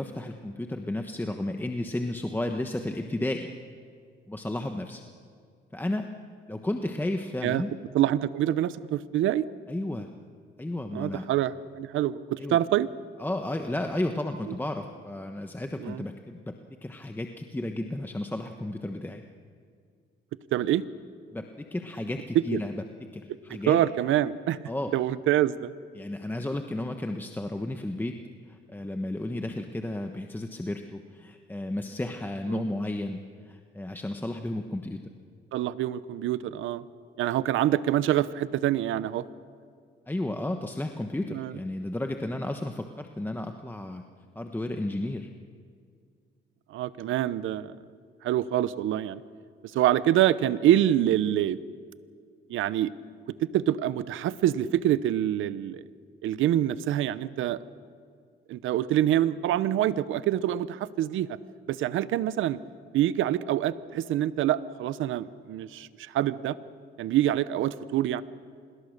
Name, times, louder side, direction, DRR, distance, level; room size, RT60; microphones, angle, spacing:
voice 1, 0.0-3.5 4.3-5.0 5.7-6.1 6.5-7.7 9.7-10.1 10.6-11.3 12.4-12.6 13.2-16.6 16.8-19.2 21.3-22.8 23.1-23.8 24.7-24.9 25.9-28.2 28.5-35.0 40.1-44.0 44.3-45.3, left 1 dB, 10° left, 5 dB, 1.2 m, -33 dB
voice 2, 7.9-9.4 10.9-12.9 14.5-14.6 15.8-16.0 20.5-20.8 23.5-24.6 24.9-25.7 32.5-32.6 35.5-36.8 37.2-39.2 41.3-41.6 46.7-47.7 48.2-49.2 49.7-51.6 52.5-52.9 53.5-55.8 56.2-57.6 58.5-61.4 61.7-62.6 62.9-66.6 67.0-68.2, right 12 dB, 85° right, 16 dB, 0.8 m, -26 dB
26.5 x 21.0 x 6.7 m, 2.1 s
cardioid pair, 90°, 20 cm